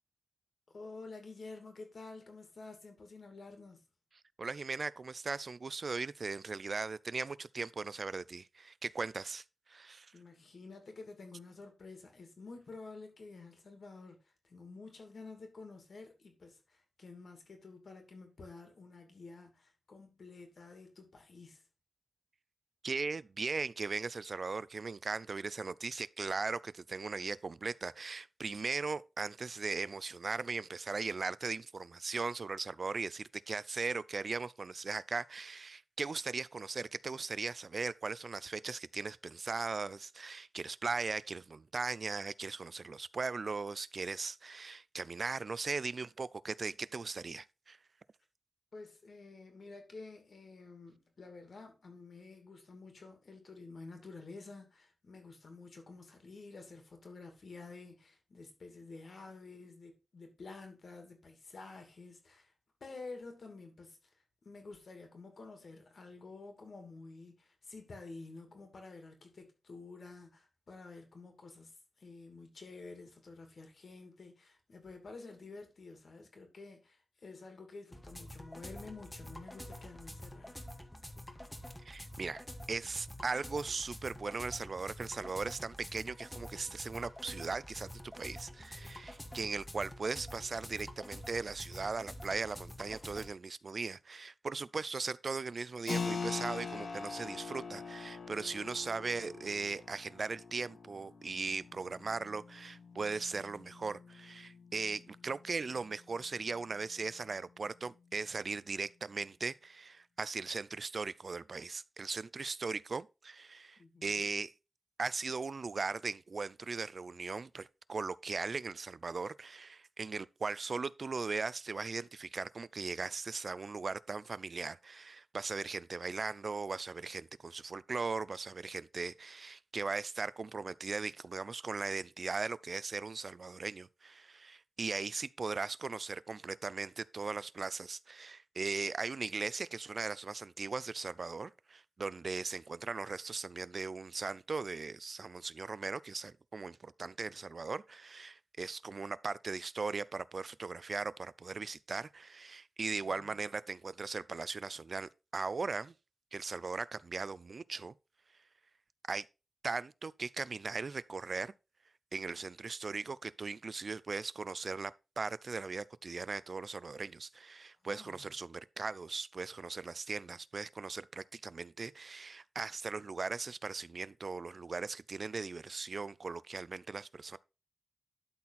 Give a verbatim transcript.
Hola Guillermo, ¿qué tal? ¿Cómo estás? Tiempo sin hablarnos. Hola Jimena, ¿cómo estás? Un gusto de oírte. En realidad, tenía mucho tiempo de no saber de ti. ¿Qué cuentas? Imagínate que te tengo una sorpresa. Es muy probable que viaje a El Salvador. Tengo muchas ganas de conocer y pues, ¿quién más que tú para que me pueda dar una guía completa de tu país? Qué bien que vengas a El Salvador, que me encanta oír esa noticia. Claro que te tengo una guía completa. Primero, antes de emocionarme y empezar a llenarte de información sobre El Salvador y decirte qué hacer o qué haríamos cuando estés acá, ¿qué gustarías conocer? ¿Qué te gustaría saber? ¿Cuáles son las fechas que tienes pensadas? ¿Quieres playa? ¿Quieres montaña? ¿Quieres conocer los pueblos? ¿Quieres caminar? No sé, dime un poco, ¿qué te, qué te gustaría? Pues eh, mira que em, la verdad a mí me gusta mucho el turismo de naturaleza, me gusta mucho como salir, hacer fotografía de, de especies de aves, de, de plantas, de paisajes, pero también pues me gustaría como conocer algo como muy citadino, como para ver arquitectura, para ver como cosas eh, muy chéveres, fotografiar gente, me puede parecer divertido, ¿sabes? Creo que es algo que disfruto mucho, moverme mucho, no me gusta quedarme encerrado. Mira, es algo súper bueno en El Salvador, que El Salvador es tan pequeño que es como que estés en una ciudad, quizás de tu país, que en el cual puedes pasar directamente de la ciudad a la playa, a la montaña, todo en el mismo día. Por supuesto, hacer todo en el mismo día es muy pesado y como que no se disfruta, pero si uno sabe eh, agendar el tiempo y programarlo, puede ser lo mejor. Eh, creo que lo mejor sería una vez llegues al aeropuerto, es salir directamente hacia el centro histórico del país. El centro histórico Ujú. eh, ha sido un lugar de encuentro y de reunión pre- coloquial en El Salvador, en el cual solo tú lo veas, te vas a identificar como que llegaste a un lugar tan familiar. Vas a ver gente bailando, vas a ver gente con su folclore, vas a ver gente que va a estar comprometida, de- digamos, con la identidad de lo que es ser un salvadoreño. Y ahí sí podrás conocer completamente todas las plazas. Eh, hay una iglesia que es una de las más antiguas de El Salvador, donde se encuentran los restos también de un santo de San Monseñor Romero, que es algo como importante de El Salvador. Es como una parte de historia para poder fotografiar o para poder visitar. Y de igual manera te encuentras el Palacio Nacional. Ahora que El Salvador ha cambiado mucho, hay tanto que caminar y recorrer en el centro histórico que tú inclusive puedes conocer la parte de la vida cotidiana de todos los salvadoreños. Puedes Wow. conocer sus mercados, puedes conocer las tiendas, puedes conocer prácticamente hasta los lugares de esparcimiento, los lugares que tienen de diversión coloquialmente las personas.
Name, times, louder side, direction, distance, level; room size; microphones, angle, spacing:
voice 1, 0.7-3.8 10.1-21.6 48.7-62.5 62.8-64.0 64.4-80.6 113.8-114.3 153.0-153.4 167.8-168.3, left 3 dB, 65° left, 2.7 m, -50 dB
voice 2, 4.4-10.1 22.8-47.8 81.8-114.5 115.0-155.9 156.3-157.9 159.1-159.2 159.6-161.5 162.1-177.4, right 4 dB, 55° right, 0.4 m, -38 dB
sound 1, 77.9-93.3, left 1 dB, 10° left, 1.3 m, -48 dB
Keyboard (musical), 95.9-106.2, left 5 dB, 80° left, 2.0 m, -43 dB
12.5 x 4.3 x 4.1 m
wide cardioid pair, 130°, 0 cm